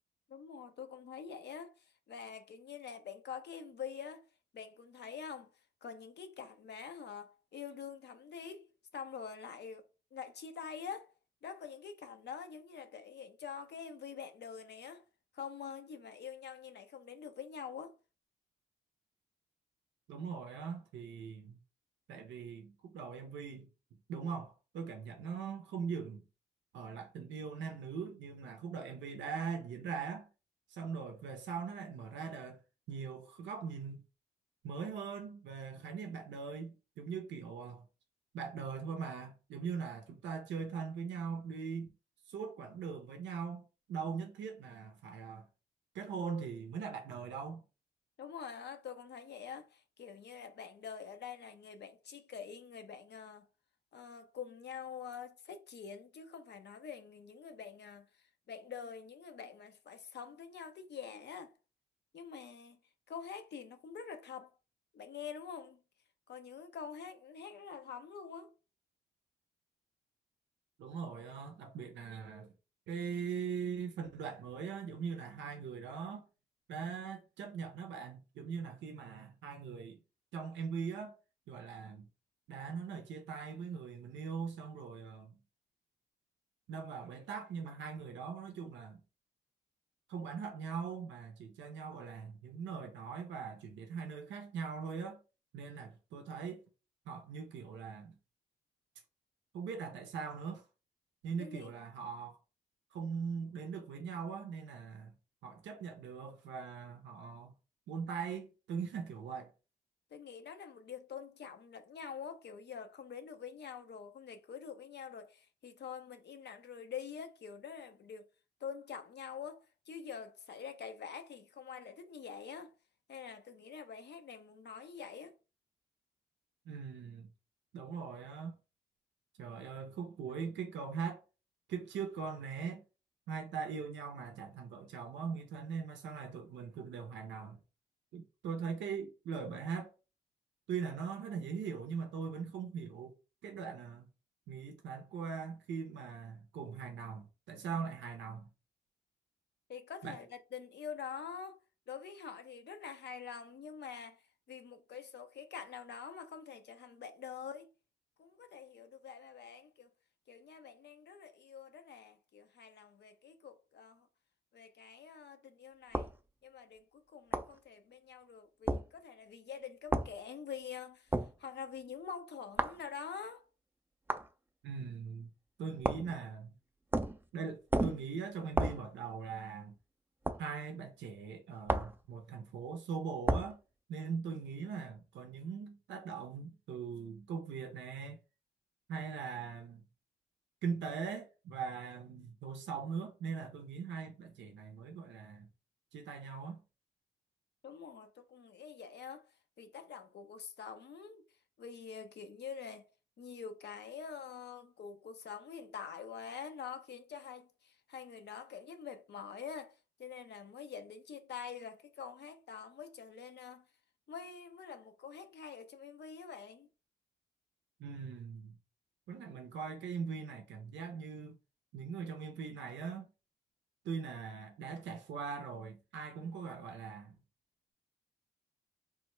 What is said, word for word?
Đúng rồi, tôi cũng thấy vậy á. Và kiểu như là bạn coi cái em vê á, bạn cũng thấy không? Còn những cái cảnh mà họ yêu đương thắm thiết, xong rồi lại lại chia tay á. Đó, có những cái cảnh đó giống như là thể hiện cho cái em vê bạn đời này á. Không ờ, gì mà yêu nhau như này không đến được với nhau á. Đúng rồi á, thì tại vì khúc đầu em vê, đúng không, tôi cảm nhận nó không dừng ở lại tình yêu nam nữ nhưng mà khúc đầu em vê đã diễn ra á. Xong rồi về sau nó lại mở ra được nhiều góc nhìn mới hơn về khái niệm bạn đời, giống như kiểu ờ, bạn đời thôi mà, giống như là chúng ta chơi thân với nhau đi suốt quãng đường với nhau, đâu nhất thiết là phải ờ, kết hôn thì mới là bạn đời đâu. Đúng rồi á, tôi cũng thấy vậy á. Kiểu như là bạn đời ở đây là người bạn tri kỷ, người bạn ờ, ờ, cùng nhau ờ, phát triển, chứ không phải nói về người- những người bạn ờ, bạn đời, những người bạn mà phải sống với nhau tới già á. Nhưng mà câu hát thì nó cũng rất là thật. Bạn nghe đúng không? Có những cái câu hát hát rất là thấm luôn á. Đúng rồi ờ, đặc biệt là cái phân đoạn mới á, giống như là hai người đó đã chấp nhận đó bạn, giống như là khi mà hai người trong em vê á, gọi là đã nói lời chia tay với người mình yêu, xong rồi ờ, đâm vào bế tắc, nhưng mà hai người đó nói chung là không oán hận nhau mà chỉ cho nhau gọi là những lời nói và chuyển đến hai nơi khác nhau thôi á. Nên là tôi thấy họ như kiểu là không biết là tại sao nữa, nhưng như Cái kiểu gì? là họ không đến được với nhau á, nên là họ chấp nhận được và họ buông tay, tôi nghĩ là kiểu vậy. Tôi nghĩ đó là một điều tôn trọng lẫn nhau á, kiểu giờ không đến được với nhau rồi, không thể cưới được với nhau rồi thì thôi mình im lặng rời đi á, kiểu đó là một điều tôn trọng nhau á. Chứ giờ xảy ra cãi vã thì không ai lại thích như vậy á. Nên là tôi nghĩ là bài hát này muốn nói như vậy á. Ừm, đúng rồi á. Trời ơi, khúc cuối cái câu hát kiếp trước con né, hai ta yêu nhau mà chả thành vợ chồng á, nghĩ thoáng nên mà sau này tụi mình cũng đều hài lòng. Tôi thấy cái lời bài hát tuy là nó rất là dễ hiểu nhưng mà tôi vẫn không hiểu cái đoạn là nghĩ thoáng qua khi mà cùng hài lòng, tại sao lại hài lòng Thì có thể bạn. là tình yêu đó đối với họ thì rất là hài lòng, nhưng mà vì một cái số khía cạnh nào đó mà không thể trở thành bạn đời. Cũng có thể hiểu được vậy mà bạn, kiểu kiểu nha, bạn đang rất là yêu, rất là kiểu hài lòng về cái cuộc ờ, về cái ờ, tình yêu này, nhưng mà đến cuối cùng lại không thể bên nhau được, vì có thể là vì gia đình cấm cản, vì ờ, hoặc là vì những mâu thuẫn nào đó. Ừm, tôi nghĩ là đây, tôi nghĩ á, trong em vê mở đầu là hai bạn trẻ ở một thành phố xô bồ á, nên tôi nghĩ là có những tác động từ công việc này hay là kinh tế và lối sống nữa, nên là tôi nghĩ hai bạn trẻ này mới gọi là chia tay nhau á. Đúng rồi, tôi cũng nghĩ như vậy á. Vì tác động của cuộc sống, vì ờ, kiểu như là nhiều cái ờ, của cuộc sống hiện tại quá, nó khiến cho hai hai người đó cảm giác mệt mỏi á, cho nên là mới dẫn đến chia tay, và cái câu hát đó mới trở lên ờ, mới mới là một câu hát hay ở trong em vê á bạn. Ừm, với lại mình coi cái em vê này cảm giác như những người trong em vê này á, tuy là đã trải qua rồi, ai cũng có gọi gọi là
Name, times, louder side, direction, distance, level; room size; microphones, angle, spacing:
voice 1, 0.3-4.3 4.5-5.5 5.8-8.6 8.9-9.8 10.1-11.1 11.4-15.0 15.3-18.0 48.2-53.5 53.9-58.1 58.5-61.5 62.1-62.8 63.1-64.5 64.9-65.8 66.3-68.5 101.4-101.7 110.1-118.3 118.6-122.7 123.1-125.4 149.7-151.6 151.9-154.2 154.5-157.7 158.2-159.9 160.3-164.1 164.5-166.1 166.4-173.5 197.6-199.3 199.6-201.2 201.6-202.9 203.2-213.6 214.1-216.7, left 7 dB, 70° left, 0.6 m, -46 dB
voice 2, 20.1-21.6 22.1-23.7 24.1-26.2 26.7-30.3 30.7-32.6 32.9-34.0 34.6-37.8 38.3-41.9 42.3-45.5 45.9-47.6 70.8-72.5 72.9-76.3 76.7-80.0 80.3-81.2 81.5-82.1 82.5-85.4 86.7-89.0 90.1-95.2 95.5-96.6 97.1-98.1 99.5-100.6 101.2-102.4 102.9-105.1 105.4-107.5 107.9-109.5 126.7-127.3 127.7-128.6 129.4-131.2 131.7-132.8 133.3-137.6 138.1-139.9 140.7-143.1 143.4-144.1 144.5-148.5 150.0-150.2 174.6-175.3 175.6-176.5 177.3-179.7 180.4-183.6 183.9-188.2 188.9-189.8 190.6-195.5 195.9-196.6 217.8-218.6 219.1-221.4 221.7-223.1 223.8-227.2, right 6 dB, 90° right, 0.5 m, -41 dB
sound 1, 165.9-166.2 167.3-167.5 168.7-168.8 169.9-170.1 171.1-171.3 172.6-172.8 174.1-174.3 175.8-176.1 176.9-177.2 177.7-178.0 178.6-178.8 180.3-180.4 181.7-182.0 183.3-183.5, right 1 dB, 10° right, 0.4 m, -32 dB
3.3 x 2.1 x 3.0 m
supercardioid pair, 40°, 18 cm